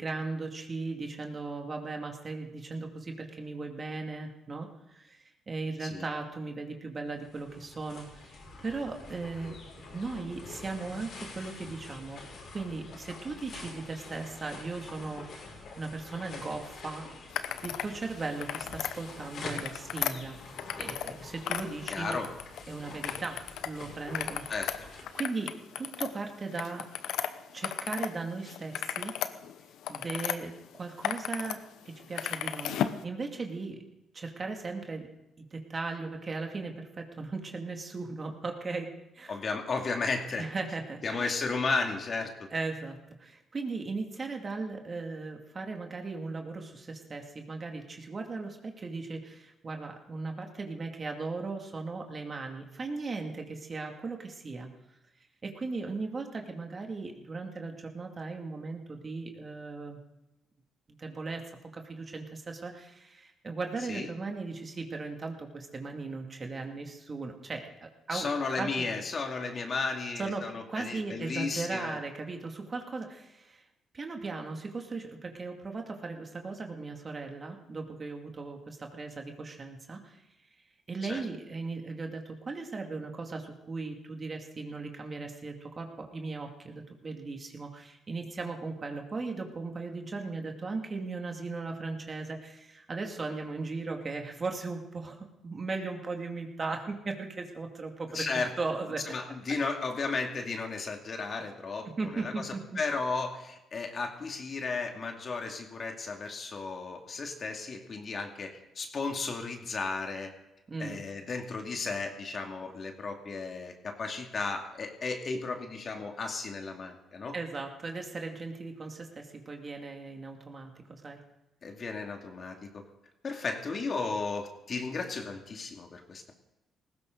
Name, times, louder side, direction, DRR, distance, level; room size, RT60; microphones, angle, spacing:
voice 1, 0.0-9.6 9.9-12.2 12.5-17.1 17.6-20.4 20.8-22.2 22.7-24.4 25.1-26.9 27.5-29.1 29.9-31.6 31.9-33.8 34.1-35.1 35.5-39.4 40.4-41.3 42.5-54.7 55.4-60.0 61.0-68.3 68.6-68.8 70.2-73.6 73.9-80.2 80.9-99.1 101.8-102.8 110.7-111.0 117.3-121.2, right 3 dB, 35° right, 3 dB, 2.5 m, -37 dB
sound 1, 7.1-25.0, left 3 dB, 65° left, 6.0 m, -46 dB
sound 2, 17.3-17.9 18.3-18.9 19.4-21.2 21.4-22.6 23.0-23.7 24.0-28.1 28.5-30.4 30.8-31.6 31.8-33.0, left 10 dB, 80° left, 0.9 m, -35 dB
voice 2, 21.9-22.3 24.5-24.9 39.3-40.4 41.0-42.3 63.9-64.1 68.1-72.0 81.1-81.2 98.1-98.5 99.1-110.3 110.8-117.3 121.6-122.8 123.2-126.3, left 4 dB, 45° left, 3 dB, 2.5 m, -34 dB
19.0 x 16.0 x 4.0 m, 0.96 s
cardioid pair, 90°, 0 cm